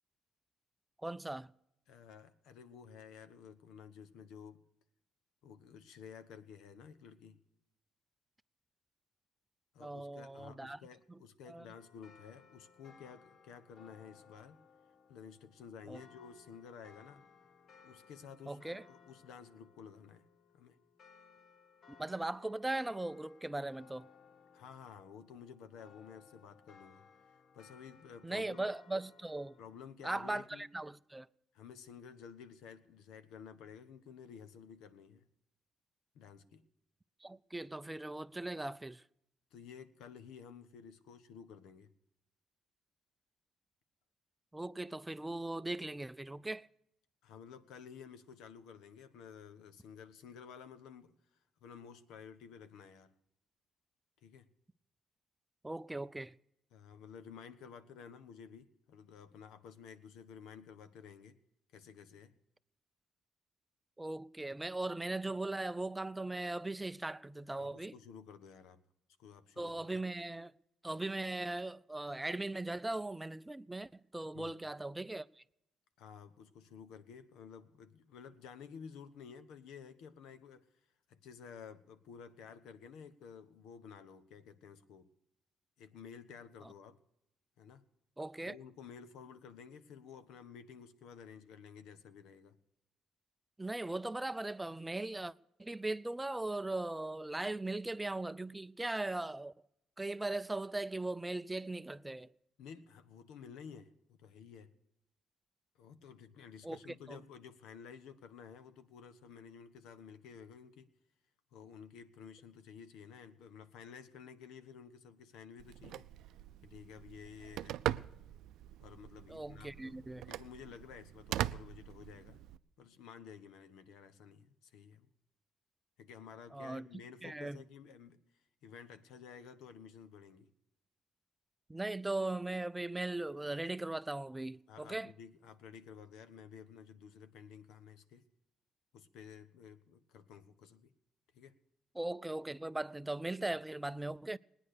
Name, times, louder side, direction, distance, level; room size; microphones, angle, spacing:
voice 1, 1.0-1.5 9.8-10.8 11.5-11.7 15.9-16.0 18.5-18.8 22.0-24.1 28.2-29.6 30.0-31.3 37.2-39.0 44.5-46.7 55.6-56.4 64.0-68.0 69.6-70.5 70.8-75.4 88.2-88.6 93.6-95.3 95.6-99.5 100.0-102.3 106.6-106.8 107.1-107.2 119.3-120.3 126.5-126.9 127.2-127.6 131.7-135.1 142.0-144.4, right 2 dB, 10° right, 0.5 m, -39 dB
voice 2, 1.9-4.6 5.4-7.4 9.7-14.6 15.1-17.2 17.8-20.2 20.5-20.8 24.5-27.0 27.5-28.7 29.6-30.7 31.5-35.2 36.1-36.6 39.5-41.9 47.2-51.2 51.6-53.1 54.2-54.5 56.7-61.4 61.7-62.3 67.6-68.8 69.2-70.0 74.3-74.6 76.0-80.6 81.1-85.1 85.8-87.0 87.6-87.8 88.4-92.6 102.6-104.7 105.8-110.9 111.5-116.1 116.6-117.8 118.8-122.4 122.8-125.1 126.0-128.2 128.6-130.5 134.7-138.2 138.9-140.9 141.3-141.5, left 7 dB, 80° left, 1.1 m, -53 dB
sound 1, 11.7-29.8, left 6 dB, 55° left, 1.1 m, -62 dB
Telephone, 115.6-122.6, right 12 dB, 80° right, 0.4 m, -42 dB
18.5 x 9.8 x 6.6 m
cardioid pair, 80°, 0 cm